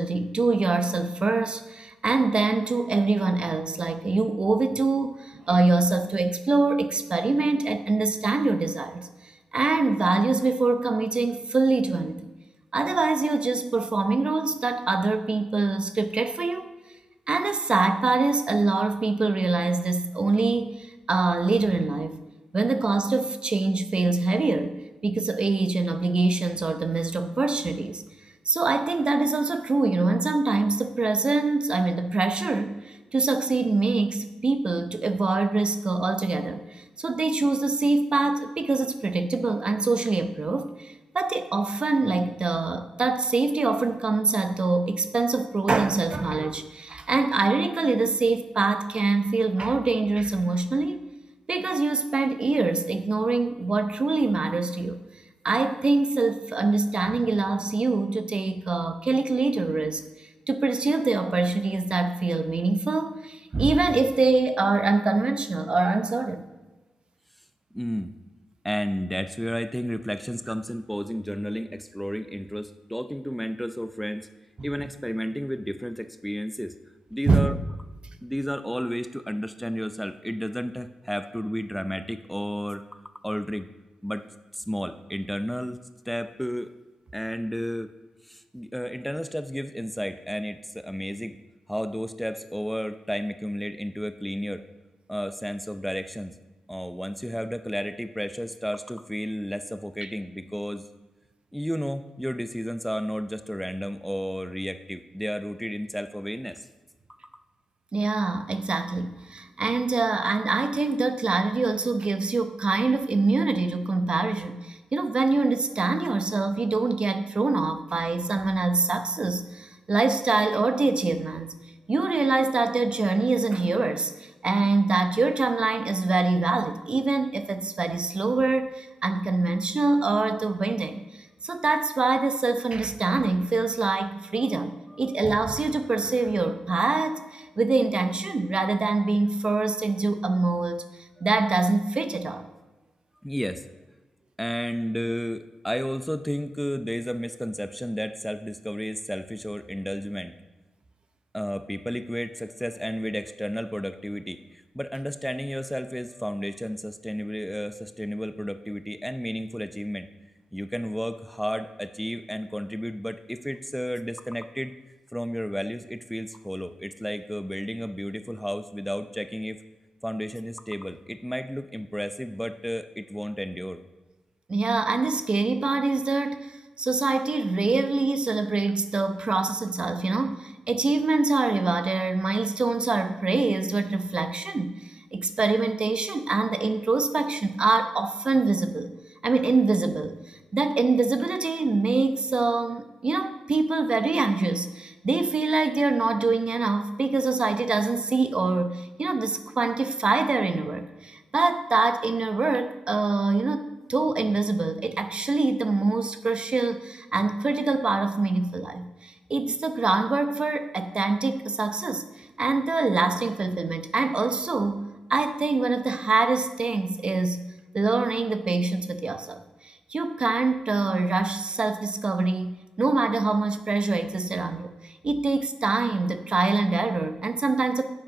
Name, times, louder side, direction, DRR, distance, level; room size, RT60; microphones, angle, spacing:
voice 1, 0.0-9.1 9.5-12.3 12.7-16.7 17.3-22.2 22.5-24.8 25.0-28.0 28.5-51.0 51.5-55.0 55.4-66.5 74.6-74.7 77.3-77.5 100.0-100.1 107.9-121.5 121.9-131.0 131.4-140.8 141.2-142.5 174.5-184.8 185.1-188.9 189.2-212.1 212.4-217.5 217.7-227.8, right 3 dB, 45° right, 9 dB, 0.7 m, -25 dB
voice 2, 67.7-68.1 68.6-74.3 74.6-76.7 77.1-77.6 78.2-83.7 84.0-84.3 84.5-85.8 86.1-86.7 87.1-87.9 88.3-91.3 91.7-94.6 95.1-96.3 96.7-100.9 101.5-106.7 143.2-143.6 144.4-150.3 151.3-160.1 160.5-164.7 165.1-169.6 170.0-173.8, equal, ahead, 10 dB, 0.5 m, -32 dB
7.5 x 7.4 x 5.2 m, 1.2 s
cardioid pair, 55°, 2 cm